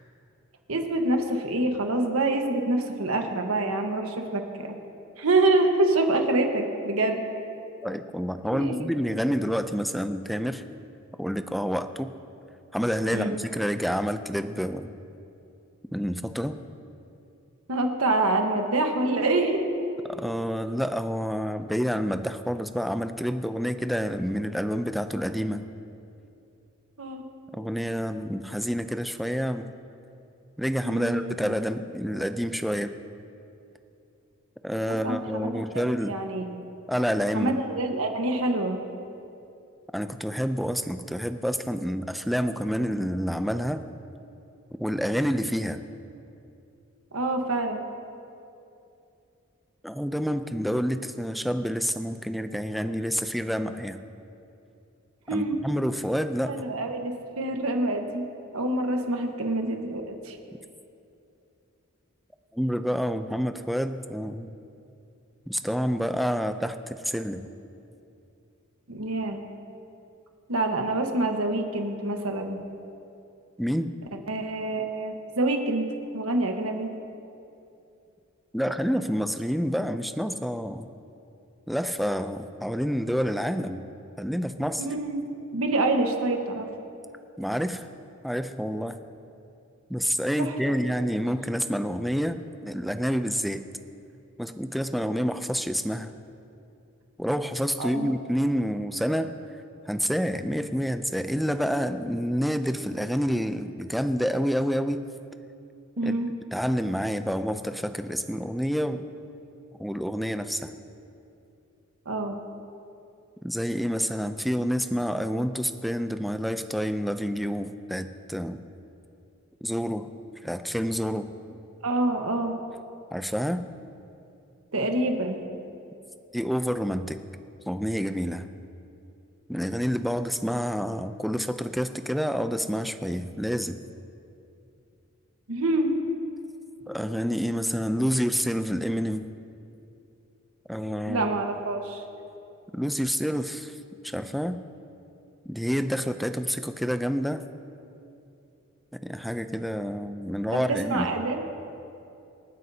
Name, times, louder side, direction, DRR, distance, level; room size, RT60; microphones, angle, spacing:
voice 1, 0.7-4.8 5.2-7.2 8.5-8.9 13.1-13.3 17.7-19.6 27.0-27.2 30.8-31.6 35.0-36.7 37.3-38.8 47.1-47.8 55.3-55.7 56.5-58.2 58.5-60.4 68.9-69.4 70.5-72.6 74.3-75.9 76.1-76.9 84.8-86.7 90.4-91.1 97.8-98.1 106.0-106.3 112.0-112.3 121.8-122.5 124.7-125.4 135.5-136.0 141.1-142.0 150.5-151.4, right 2 dB, 80° right, 3 dB, 1.3 m, -26 dB
voice 2, 7.8-10.6 11.2-12.1 12.7-15.0 15.9-16.6 20.0-25.6 27.5-29.7 30.6-33.0 34.6-36.2 36.9-37.5 39.9-43.8 44.8-45.8 49.8-54.0 55.3-56.6 62.5-64.5 65.5-67.5 73.6-74.0 78.5-80.9 81.7-83.8 84.2-84.9 87.4-87.9 88.2-89.0 89.9-93.6 94.4-96.1 97.2-99.4 99.9-105.0 106.0-106.2 106.5-109.1 109.8-110.7 113.4-118.6 119.6-120.1 120.4-121.3 123.1-123.6 126.3-127.2 127.7-128.4 129.5-133.8 136.9-139.3 140.7-141.3 142.7-143.8 144.0-144.6 145.5-147.4 149.0-151.1, equal, ahead, 9 dB, 0.4 m, -28 dB
27.0 x 9.4 x 2.8 m, 2.7 s
head